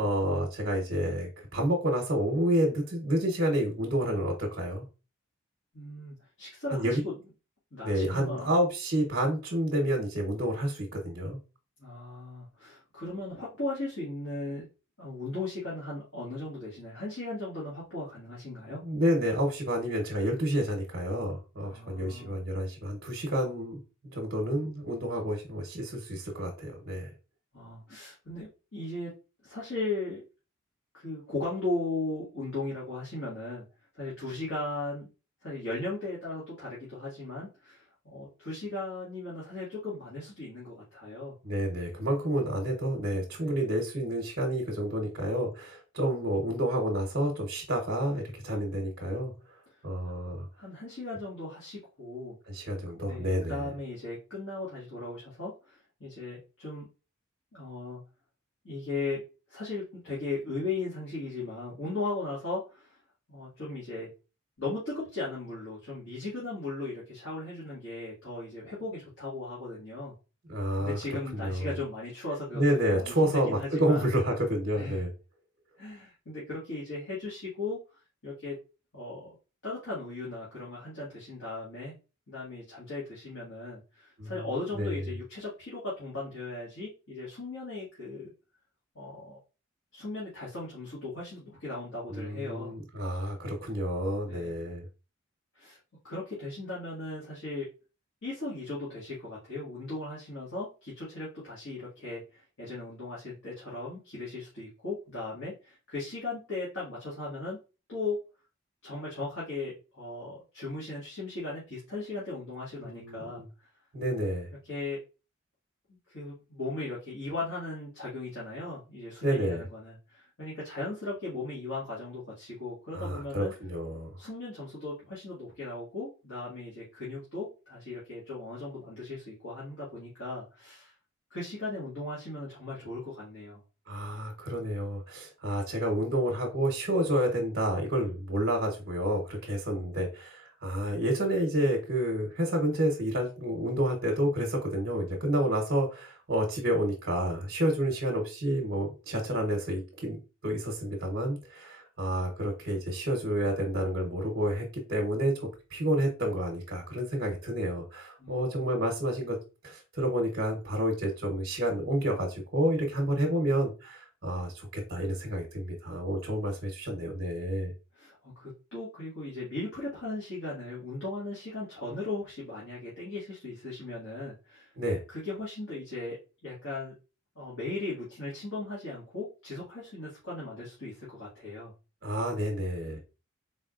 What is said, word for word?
어 제가 이제 그 밥 먹고 나서 오후에 늦은 늦은 시간에 운동을 하는 건 어떨까요? 음 식사를 한 열 하시고 네 한 나시거나 아홉 시 반쯤 되면 이제 운동을 할 수 있거든요. 아 그러면 확보하실 수 있는 어 운동 시간은 한 어느 정도 되시나요? 한 시간 정도는 확보가 가능하신가요? 네네. 아홉 시 반이면 제가 열두 시에 자니까요. 아홉 시 반, 열 시 아. 반, 열한 시 반 한 두 시간 정도는 운동하고 시 뭐 씻을 수 있을 것 같아요. 네. 아 근데 이제 사실 그 고강도 운동이라고 하시면은 사실 두 시간 사실 연령대에 따라서 또 다르기도 하지만 어 두 시간이면은 사실 쪼끔 많을 수도 있는 것 같아요. 네네. 그만큼은 안 해도 네 충분히 낼 수 있는 시간이 그 정도니까요. 좀 뭐 운동하고 나서 좀 쉬다가 이렇게 자면 되니까요. 한 어 한 한 시간 정도 하시고 한 시간 정도? 네 네네. 그다음에 이제 끝나고 다시 돌아오셔서 이제 좀 어 이게 사실 되게 의외인 상식이지만 운동하고 나서 어 좀 이제 너무 뜨겁지 않은 물로 좀 미지근한 물로 이렇게 샤워를 해 주는 게 더 이제 회복에 좋다고 하거든요. 근데 아 지금 날씨가 그렇군요. 좀 많이 추워서 그것도 네네. 좀 추워서 힘들긴 막 뜨거운 하지만 물로 하거든요. 네. 근데 그렇게 이제 해 주시고 이렇게 어 따뜻한 우유나 그런 거 한 잔 드신 다음에 그다음에 잠자리 드시면은 사실 음 어느 정도 이제 네. 육체적 피로가 동반되어야지 이제 숙면의 그 어 숙면의 달성 점수도 훨씬 더 높게 나온다고들 해요. 음 아 그렇군요. 네. 네. 어 그렇게 되신다면은 사실 일석이조도 되실 것 같아요. 운동을 하시면서 기초 체력도 다시 이렇게 예전에 운동하실 때처럼 기르실 수도 있고 그다음에 그 시간대에 딱 맞춰서 하면은 또 정말 정확하게 어 주무시는 취침 시간에 비슷한 시간대에 운동하시고 나니까 음 네네. 이렇게 그 몸을 이렇게 이완하는 작용이잖아요, 이제 수면이라는 네네. 거는. 그러니까 자연스럽게 몸의 이완 과정도 거치고 그러다 아 보면은 그렇군요. 숙면 점수도 훨씬 더 높게 나오고 그다음에 이제 근육도 다시 이렇게 좀 어느 정도 만드실 수 있고 한다 보니까 그 시간에 운동하시면은 정말 좋을 것 같네요. 아 그러네요. 아 제가 '운동을 하고 쉬어 줘야 된다.' 이걸 몰라 가지고요. 그렇게 했었는데 아 예전에 이제 그 회사 근처에서 일할 우 운동할 때도 그랬었거든요. 이제 끝나고 나서 어 집에 오니까 쉬어 주는 시간 없이 뭐 지하철 안에서 있긴 또 있었습니다만 아 그렇게 이제 '쉬어 줘야 된다.'는 걸 모르고 했기 때문에 좀 '피곤했던 거 아닐까.' 그런 생각이 드네요. 어 음. 정말 말씀하신 것 들어보니까 바로 이제 좀 시간 옮겨 가지고 이렇게 한번 해 보면 '아 좋겠다.' 이런 생각이 듭니다. 오늘 좋은 말씀 해 주셨네요. 네. 어 그 또 그리고 이제 밀프렙하는 시간을 운동하는 시간 전으로 혹시 만약에 당기실 수 있으시면은 네. 그게 훨씬 더 이제 약간 어 매일의 루틴을 침범하지 않고 지속할 수 있는 습관을 만들 수도 있을 것 같아요. 아 네네.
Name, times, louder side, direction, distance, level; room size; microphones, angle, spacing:
voice 1, 0.0-4.8 6.7-7.0 7.8-11.4 18.8-23.8 24.1-27.1 41.4-49.3 49.8-50.5 52.5-53.6 70.5-71.0 71.3-71.7 72.5-75.1 84.2-84.5 84.7-85.0 92.1-94.9 112.8-113.5 113.9-114.5 119.2-119.7 122.9-124.2 133.9-150.2 150.4-159.4 159.6-167.7 174.8-175.0 182.0-183.0, equal, 55° right, 1.0 m, -29 dB
voice 2, 5.7-7.1 7.7-8.5 11.8-14.7 15.0-18.8 21.6-22.4 27.5-29.1 29.4-30.2 30.9-33.6 33.9-35.1 35.4-41.4 43.4-43.6 50.6-52.4 52.9-56.9 57.5-58.0 58.6-59.2 59.5-63.0 63.3-64.1 64.6-70.1 70.8-74.1 74.7-75.0 75.8-77.8 78.2-78.6 78.9-79.4 79.6-81.9 82.3-88.3 89.0-89.4 89.9-92.7 94.3-94.5 95.6-95.8 96.0-97.7 98.2-107.6 107.9-108.2 108.8-113.4 114.6-115.0 115.9-123.5 124.2-130.9 131.3-133.6 158.2-158.7 167.9-174.7 175.1-176.2 176.4-176.9 177.4-181.7, left 2 dB, 90° left, 1.9 m, -37 dB
4.2 x 3.5 x 2.4 m
head